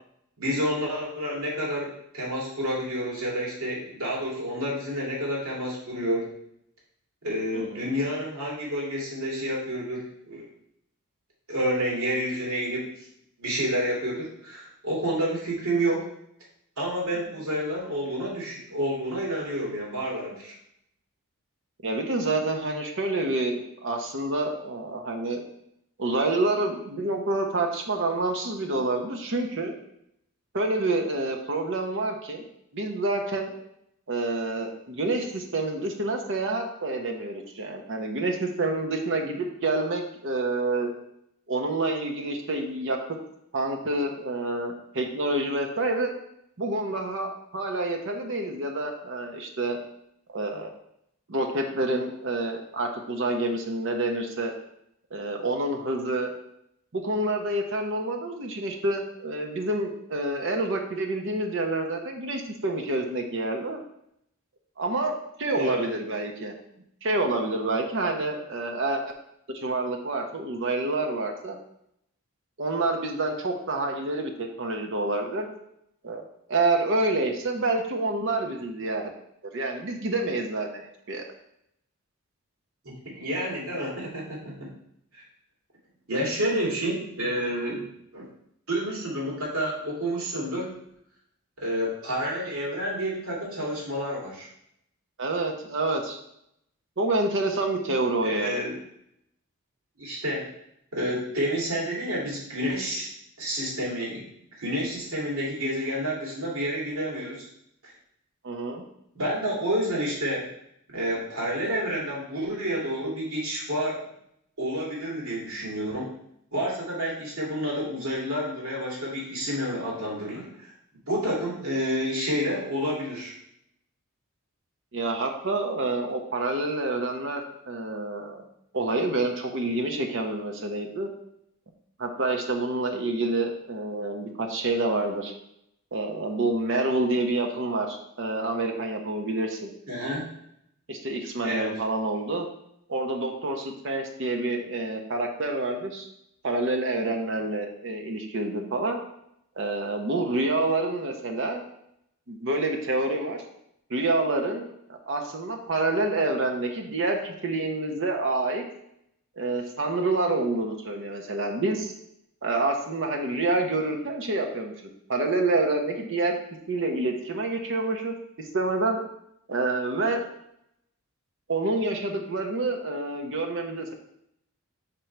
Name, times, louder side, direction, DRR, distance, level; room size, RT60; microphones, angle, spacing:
voice 1, 0.4-6.3 7.2-10.4 11.5-12.9 13.4-16.0 16.8-20.5 65.5-65.9 82.8-84.4 85.1-85.2 86.1-87.9 88.1-88.3 88.7-90.7 91.6-94.5 98.2-98.8 100.0-100.5 100.9-103.1 103.4-104.2 104.6-107.5 107.8-107.9 109.1-110.5 110.9-114.0 114.6-116.1 116.5-120.7 121.1-123.3 139.9-140.3 141.4-141.7, equal, 80° right, -4 dB, 2.3 m, -29 dB
voice 2, 7.5-7.9 21.8-25.4 26.0-29.7 30.5-32.4 32.7-33.5 34.1-40.9 41.5-43.0 43.5-46.1 46.6-49.8 50.3-50.7 51.3-54.5 55.1-56.3 56.9-63.8 64.8-66.5 67.0-69.0 69.5-71.6 72.6-75.5 76.0-76.2 76.5-79.1 79.5-81.2 95.2-96.2 97.0-98.6 108.4-108.8 124.9-128.4 128.7-131.1 132.0-135.3 135.9-139.7 140.9-142.5 142.9-146.1 146.4-149.0 149.6-151.6 152.3-153.4 153.9-158.6 159.4-161.9 162.4-164.7 165.1-166.4 166.7-169.0 169.5-170.2 171.5-173.9, right 2 dB, 55° right, 3 dB, 0.8 m, -28 dB
5.2 x 4.5 x 4.5 m, 0.75 s
head